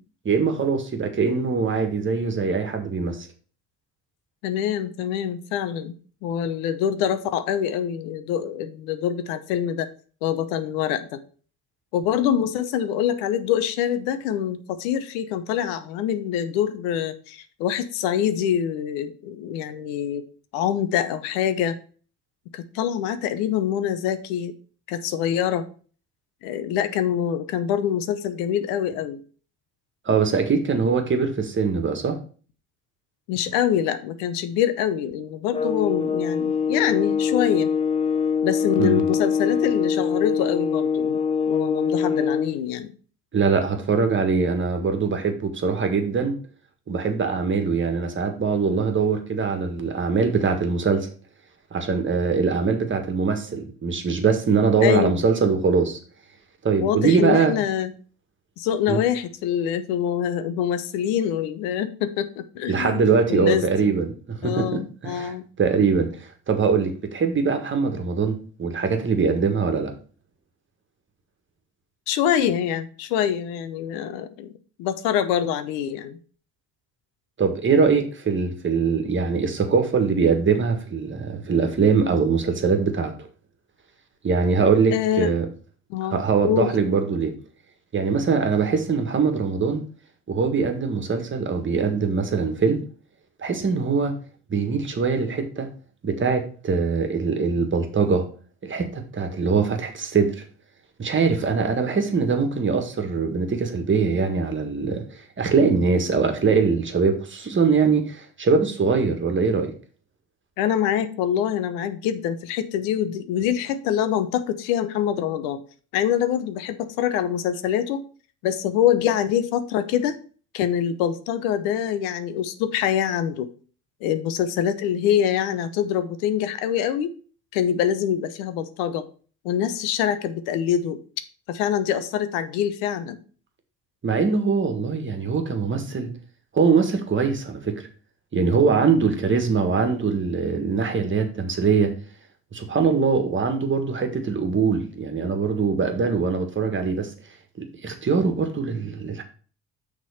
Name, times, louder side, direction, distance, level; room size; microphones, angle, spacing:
voice 1, 0.2-3.3 30.0-32.2 38.8-39.0 43.3-46.3 46.9-51.1 51.7-56.0 56.6-57.5 58.9-59.0 62.7-66.1 66.5-69.9 77.4-83.1 84.2-85.5 86.0-87.3 87.9-89.8 90.3-92.8 93.4-94.1 94.5-95.7 96.0-98.3 98.6-100.3 101.0-109.7 134.0-136.1 136.5-137.7 138.3-141.9 142.5-147.1 147.6-149.2, right 5 dB, 35° right, 1.7 m, -22 dB
voice 2, 4.4-5.9 6.2-9.9 10.2-11.2 11.9-20.2 20.5-21.8 22.5-24.5 24.9-25.7 26.4-29.2 33.3-37.7 38.4-41.2 41.5-42.9 54.8-55.2 56.8-57.9 58.6-63.0 63.3-63.9 64.4-65.5 72.1-74.5 74.8-76.2 84.9-85.3 85.9-86.7 110.6-115.6 115.9-118.0 118.4-120.1 120.5-123.5 124.0-127.1 127.5-129.0 129.4-131.0 131.5-133.2, left 9 dB, 90° left, 0.8 m, -25 dB
sound 1, 35.5-42.6, left 6 dB, 20° left, 0.4 m, -23 dB
6.2 x 3.9 x 5.6 m
supercardioid pair, 75°, 33 cm